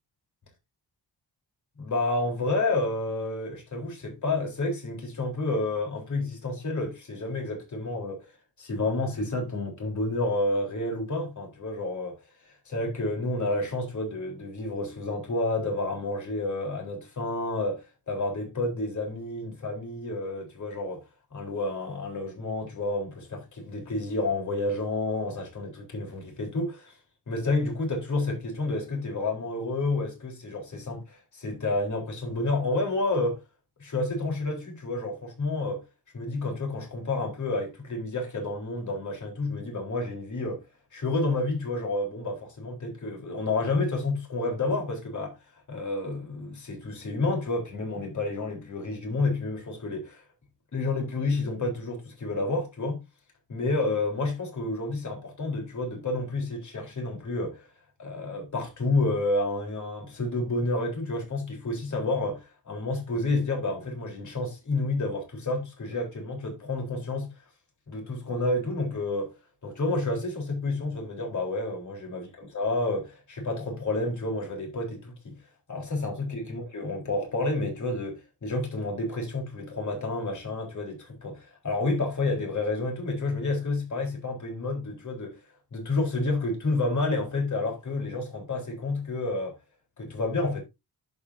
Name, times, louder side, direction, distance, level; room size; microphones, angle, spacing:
voice 1, 1.8-8.3 8.6-12.2 12.7-21.0 21.3-27.0 27.3-33.4 33.8-35.8 36.1-40.6 40.9-45.3 45.7-50.2 50.7-53.0 53.5-57.6 58.0-67.3 67.9-69.3 69.6-75.4 75.7-85.4 85.7-89.5 90.0-90.6, left 2 dB, 45° left, 3.9 m, -30 dB
11.0 x 7.6 x 2.7 m
wide cardioid pair, 180°, 40 cm